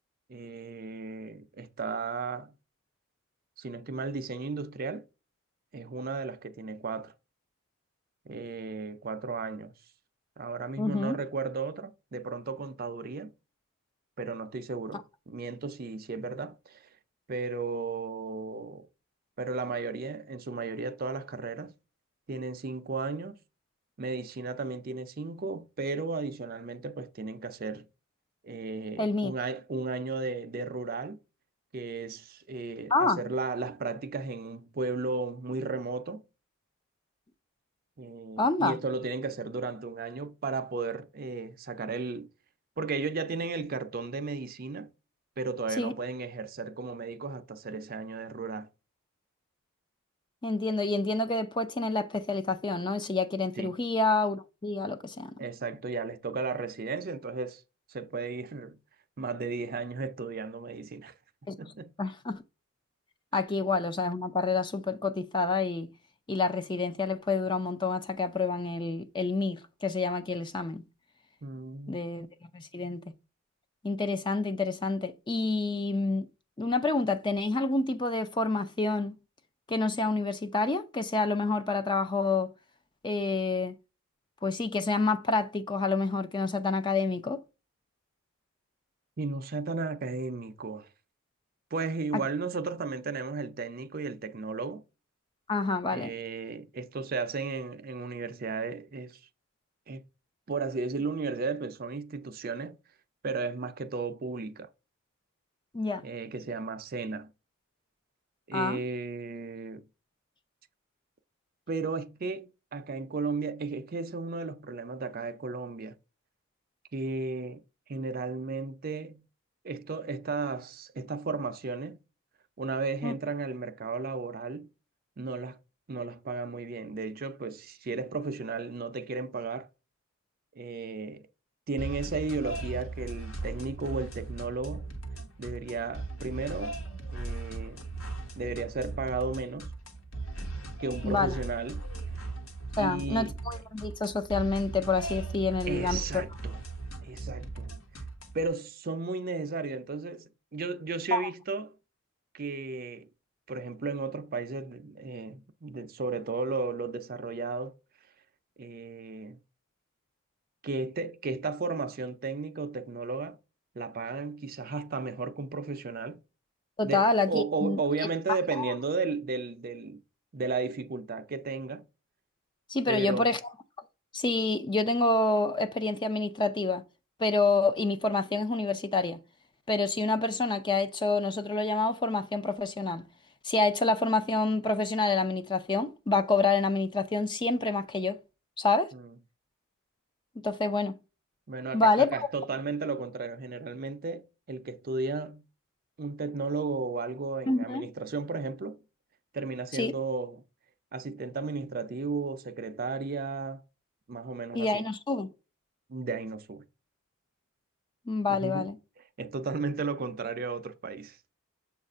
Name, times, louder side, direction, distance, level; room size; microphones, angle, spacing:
voice 1, 0.3-2.5 3.6-5.0 5.7-7.1 8.3-9.7 10.4-13.3 14.2-16.9 17.3-18.9 19.4-21.7 22.3-23.3 24.0-27.9 28.4-31.2 31.7-36.2 38.0-42.3 42.8-44.9 45.4-48.7 53.6-53.7 55.4-57.6 57.9-58.8 59.2-61.1 61.6-61.9 71.4-72.0 89.2-90.9 91.7-94.8 95.9-99.2 99.9-100.0 100.5-102.8 103.2-104.7 106.0-107.3 108.5-109.8 111.7-115.9 116.9-117.6 117.9-119.2 119.6-122.0 122.6-124.7 125.2-125.6 125.9-129.7 130.6-131.2 131.7-134.8 135.4-136.7 137.1-137.8 138.4-139.7 140.8-141.8 142.7-143.3 145.4-146.6 147.0-147.7 148.3-151.7 152.3-153.1 153.5-157.7 158.6-159.4 160.6-163.4 163.8-166.2 166.8-170.0 170.3-171.9 172.9-173.4 188.9-189.0 191.5-195.4 196.0-198.8 199.3-200.4 200.9-203.6 204.1-204.9 205.9-206.6 208.3-208.7 209.2-211.2, right 4 dB, 40° right, 0.5 m, -34 dB
voice 2, 10.8-11.2 29.0-29.3 32.9-33.2 38.4-38.8 45.8-45.9 50.4-55.3 61.5-61.6 62.0-62.4 63.3-65.9 66.3-70.8 71.9-72.3 72.5-73.0 73.8-76.3 76.6-79.1 79.7-82.5 83.0-83.7 84.4-87.4 92.1-92.2 95.5-96.1 105.7-106.0 108.5-108.8 123.0-123.1 141.0-141.4 142.8-146.2 151.1-151.3 166.8-167.8 168.6-168.7 172.7-173.4 174.1-176.8 177.2-179.2 179.7-183.0 183.4-188.2 188.6-188.9 190.4-191.0 191.7-192.1 197.5-197.9 199.8-199.9 204.5-205.3 208.1-208.8, left 3 dB, 20° left, 0.4 m, -28 dB
sound 1, 131.8-148.5, right 2 dB, 70° left, 1.2 m, -38 dB
7.1 x 2.5 x 5.3 m
head